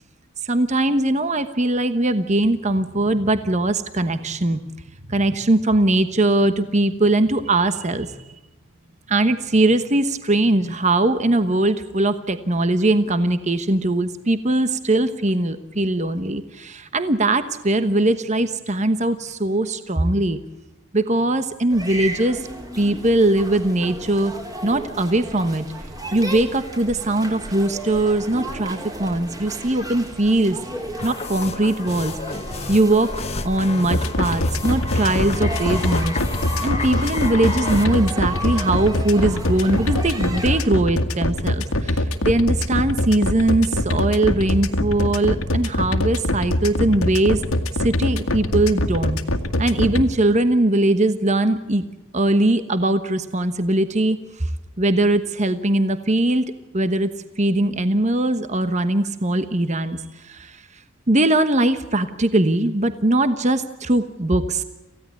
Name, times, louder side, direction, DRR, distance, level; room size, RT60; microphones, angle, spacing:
voice 1, 0.4-4.6 5.1-8.2 9.1-20.4 20.9-22.5 22.8-24.3 24.6-25.7 26.1-30.6 31.0-32.1 32.7-33.1 33.4-36.2 36.6-47.4 47.8-49.2 49.6-51.8 52.1-54.5 54.8-56.4 56.7-57.1 57.4-60.6 61.1-64.6, right 2 dB, 35° right, 10 dB, 1.1 m, -20 dB
sound 1, 21.7-40.6, right 1 dB, 15° right, 4.1 m, -34 dB
sound 2, 31.0-37.8, left 4 dB, 30° left, 0.9 m, -31 dB
sound 3, 33.9-50.0, left 1 dB, 85° left, 2.0 m, -22 dB
28.0 x 16.5 x 8.5 m, 1.1 s
head